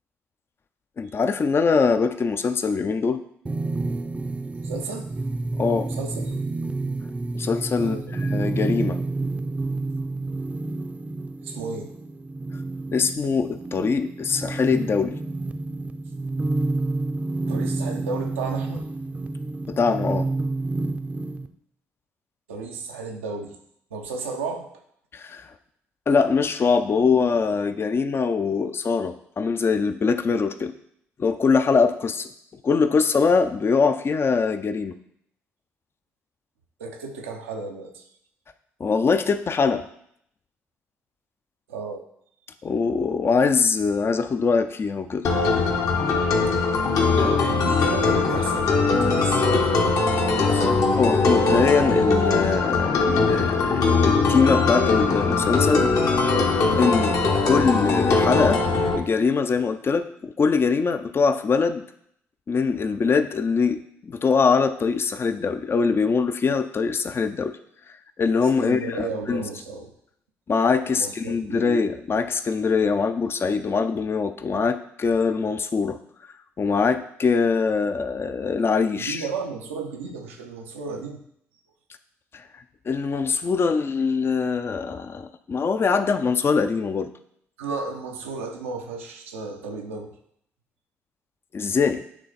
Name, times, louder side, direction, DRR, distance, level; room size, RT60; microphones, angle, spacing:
voice 1, 1.0-3.2 5.6-5.9 7.3-9.0 12.9-15.2 19.7-20.3 25.1-25.5 26.1-30.7 31.2-32.3 32.6-34.9 38.8-39.9 42.6-45.3 50.4-50.7 51.0-55.9 56.8-57.2 57.4-58.6 58.9-61.8 62.5-67.5 68.2-69.4 70.5-76.0 76.6-79.3 82.3-82.4 82.9-87.1 91.5-92.0, left 5 dB, 40° left, 9 dB, 0.5 m, -23 dB
sound 1, 3.5-21.5, right 2 dB, 20° right, 0.5 m, -29 dB
voice 2, 4.6-5.1 5.9-6.5 7.8-8.2 11.4-11.9 17.5-18.8 22.5-23.6 23.9-24.7 36.8-38.0 41.7-42.0 47.2-49.6 50.1-50.5 68.4-69.9 70.9-71.8 78.9-81.2 87.6-90.1, right 4 dB, 90° right, 3 dB, 0.7 m, -34 dB
sound 2, 45.2-59.0, left 3 dB, 60° left, 1.1 m, -21 dB
8.2 x 3.2 x 4.0 m, 0.70 s
hypercardioid pair, 50°, 7 cm